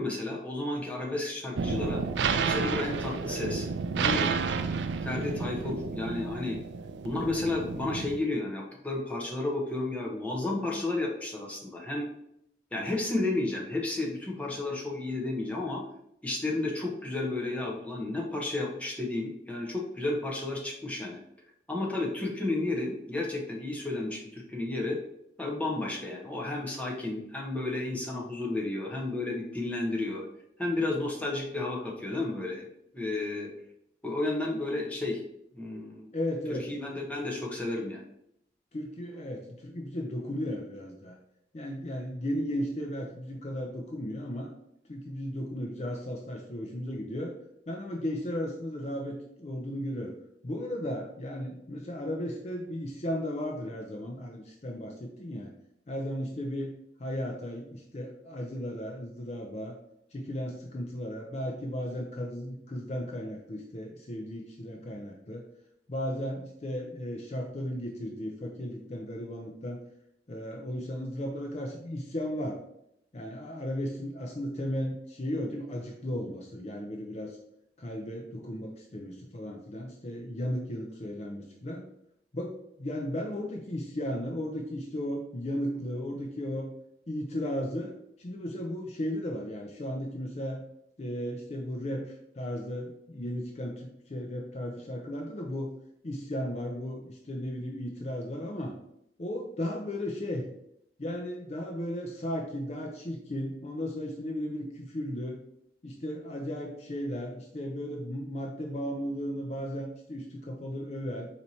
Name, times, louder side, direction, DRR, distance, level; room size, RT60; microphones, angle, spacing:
voice 1, 0.0-2.0 2.5-3.7 3.9-4.3 5.0-6.6 7.0-12.1 12.7-15.8 16.2-21.2 21.7-25.0 25.4-30.2 30.6-32.7 32.9-33.5 34.0-35.2 35.5-36.1 36.5-38.1, left 2 dB, 10° left, -2 dB, 0.9 m, -32 dB
sound 1, 1.5-8.2, right 5 dB, 85° right, 0.4 m, -31 dB
voice 2, 36.1-36.7 38.7-41.2 41.5-44.5 44.9-47.3 47.7-50.1 50.4-55.5 55.9-56.7 57.0-59.7 60.1-65.5 65.9-69.8 70.3-72.6 73.1-77.4 77.8-81.8 82.3-86.7 87.1-87.9 88.2-90.6 91.0-95.7 96.0-98.8 99.2-100.5 101.0-105.4 105.8-111.3, equal, 40° left, 1 dB, 0.5 m, -35 dB
4.4 x 2.9 x 4.1 m, 0.76 s
head